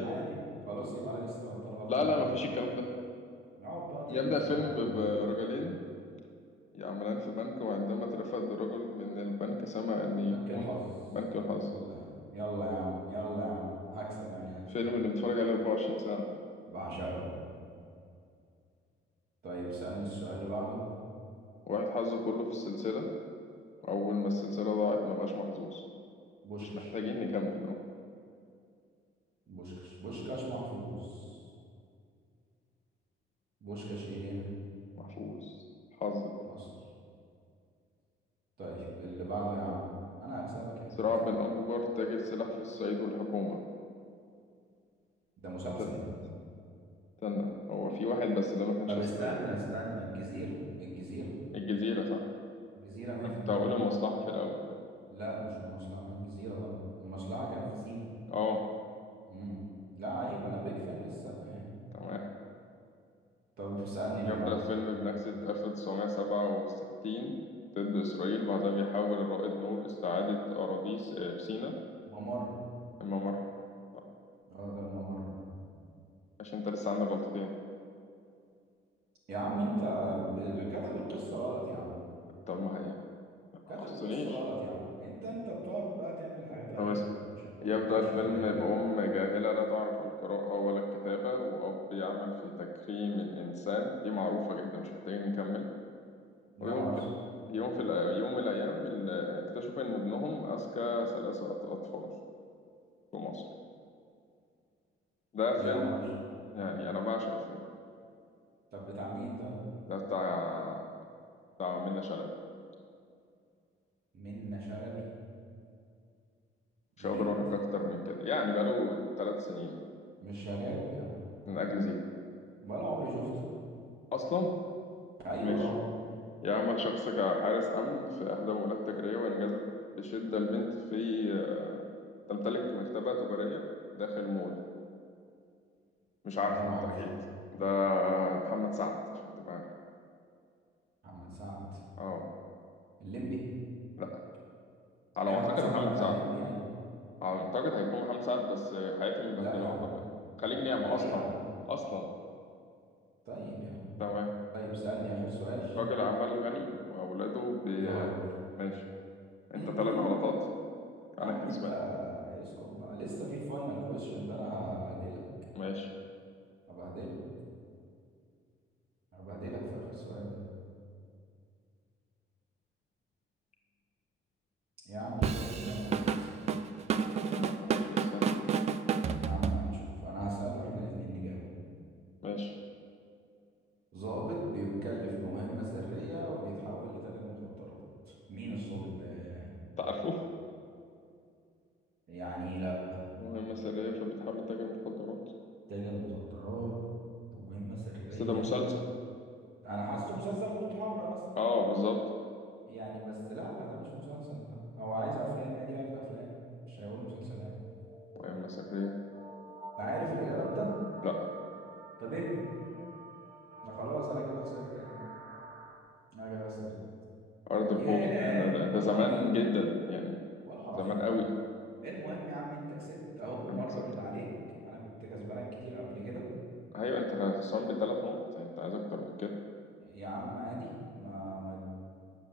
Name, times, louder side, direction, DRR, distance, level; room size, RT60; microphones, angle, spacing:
voice 1, 0.0-2.1 3.5-5.1 10.3-10.9 11.7-14.6 16.7-17.2 19.4-20.8 26.4-26.9 29.5-31.4 33.6-34.4 36.5-36.7 38.6-39.8 40.2-40.9 45.4-46.1 48.9-51.3 52.8-53.6 55.1-58.0 59.3-61.7 63.6-64.5 72.1-72.5 74.5-75.4 79.3-82.0 83.7-87.1 87.4-87.6 87.9-88.4 96.6-97.1 105.6-106.0 108.7-109.6 114.1-115.0 117.0-117.3 120.2-121.2 122.6-123.4 125.2-125.8 136.5-137.2 141.0-141.8 143.0-143.5 145.2-146.6 149.4-150.0 150.8-151.4 153.2-153.9 154.5-155.8 157.8-158.2 159.5-160.1 161.2-165.2 166.7-167.1 169.1-170.5 174.8-176.3 179.2-181.5 183.9-187.8 188.1-189.5 192.1-193.0 195.7-196.7 197.3-198.5 199.6-201.2 202.7-206.3 206.7-207.5 209.8-210.8 212.0-212.4 213.6-215.0 216.1-216.7 217.8-219.1 220.4-220.8 221.8-224.3 224.6-226.3 229.8-231.6, right 1 dB, 55° right, -4 dB, 2.9 m, -38 dB
voice 2, 1.9-2.9 4.1-5.7 6.7-10.6 11.1-11.7 14.7-16.4 21.7-23.1 23.8-25.8 26.7-27.7 35.0-35.5 36.0-36.3 41.0-43.6 45.8-45.9 47.2-49.4 51.5-52.2 53.2-54.6 58.3-58.6 61.9-62.2 64.2-66.6 67.0-67.3 67.8-71.7 73.0-73.4 76.4-77.5 82.5-82.9 84.0-84.4 86.8-87.0 87.6-95.6 96.6-96.9 97.5-102.1 103.1-103.4 105.3-106.0 106.5-107.7 109.9-110.8 111.6-112.3 117.0-119.8 121.5-122.0 124.1-124.5 125.4-125.6 126.4-129.6 130.0-131.8 132.3-133.6 133.9-134.5 136.2-137.1 137.5-139.0 139.4-139.6 142.0-142.3 144.0-144.1 145.2-146.2 147.2-149.7 150.4-151.2 151.7-152.1 154.0-154.3 155.7-158.1 158.6-158.8 159.5-160.4 161.2-161.7 165.5-165.9 177.2-178.5 182.2-182.5 189.8-190.3 193.2-195.2 198.2-198.8 201.4-202.0 208.2-208.9 211.0-211.3 217.5-220.2 220.7-221.3 223.5-223.8 226.7-229.3, left 3 dB, 35° left, 3 dB, 0.9 m, -33 dB
Drum kit / Drum, 175.2-180.0, right 6 dB, 35° right, 0.3 m, -31 dB
sound 1, 206.9-215.8, right 3 dB, 85° right, 2.8 m, -50 dB
9.0 x 7.0 x 7.0 m, 2.3 s
cardioid pair, 175°, 20 cm